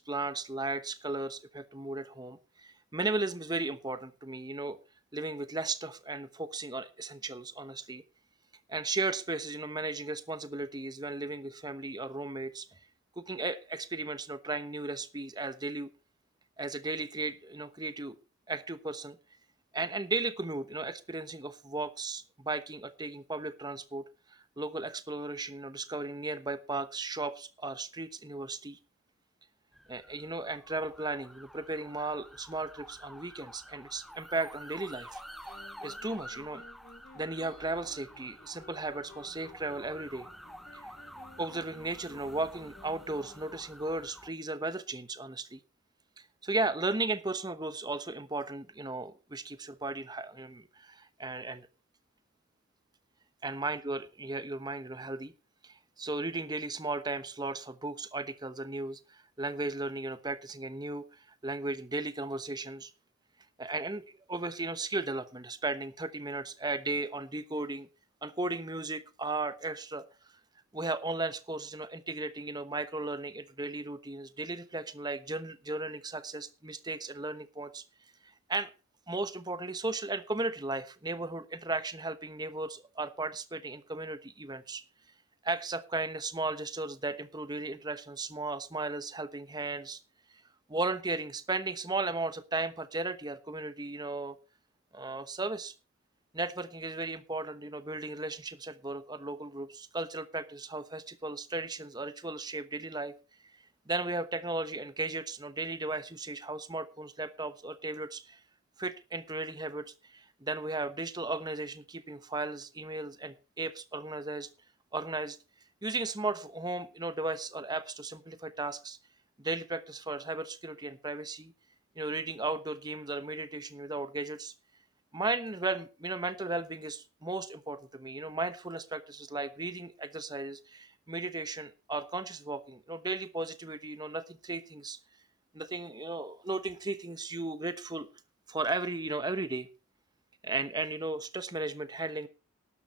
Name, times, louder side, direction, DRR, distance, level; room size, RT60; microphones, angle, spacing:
voice 1, 0.0-4.8 5.1-8.0 8.7-12.8 13.2-15.9 16.6-18.2 18.5-19.2 19.7-24.0 24.3-28.8 29.9-35.2 35.8-36.6 37.1-40.3 40.7-40.9 41.4-45.6 46.2-51.7 53.4-55.3 55.6-62.9 63.6-64.0 64.3-67.9 68.2-70.0 70.7-77.8 78.2-78.7 79.1-84.8 85.4-90.0 90.7-94.4 94.9-95.7 96.3-103.1 103.9-108.4 108.8-114.5 114.9-115.4 115.8-119.0 119.4-121.5 122.0-124.5 125.1-135.0 135.5-138.1 138.5-139.7 140.4-142.3, right 2 dB, 20° right, 12 dB, 1.0 m, -36 dB
sound 1, 29.7-44.3, equal, ahead, 0.6 m, -50 dB
sound 2, 34.0-37.0 37.4-41.2 41.5-41.6, left 1 dB, 25° left, 6.6 m, -65 dB
sound 3, 35.4-43.9, left 2 dB, 40° left, 1.0 m, -56 dB
12.5 x 11.0 x 4.3 m, 0.33 s
head